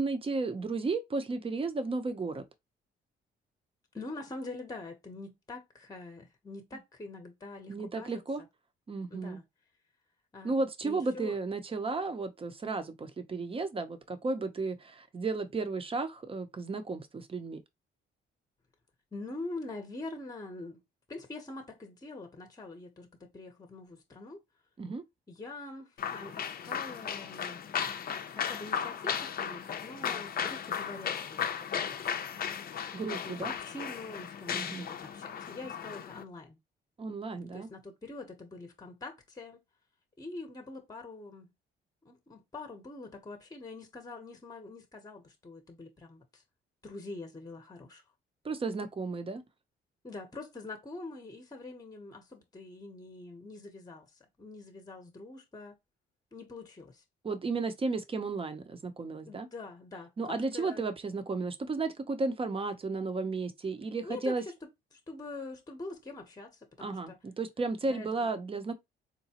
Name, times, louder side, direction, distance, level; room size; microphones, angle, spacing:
voice 1, 0.0-2.4 7.7-8.4 8.9-9.4 10.4-17.6 24.8-25.0 32.9-33.5 34.5-34.9 37.0-37.7 48.4-49.4 57.2-59.5 60.2-64.4 66.8-68.7, right 3 dB, 30° right, 0.6 m, -33 dB
voice 2, 3.9-8.5 9.1-9.4 10.3-10.5 10.8-11.4 19.1-20.8 21.1-24.4 25.3-32.1 33.1-36.6 37.5-39.6 40.2-41.5 42.0-46.4 46.8-48.0 50.0-55.8 56.3-57.0 59.3-60.9 64.0-64.5 64.9-67.2 67.8-68.2, left 2 dB, 20° left, 0.8 m, -45 dB
sound 1, 26.0-36.2, left 8 dB, 50° left, 0.5 m, -36 dB
4.0 x 2.2 x 2.8 m
cardioid pair, 90°, 20 cm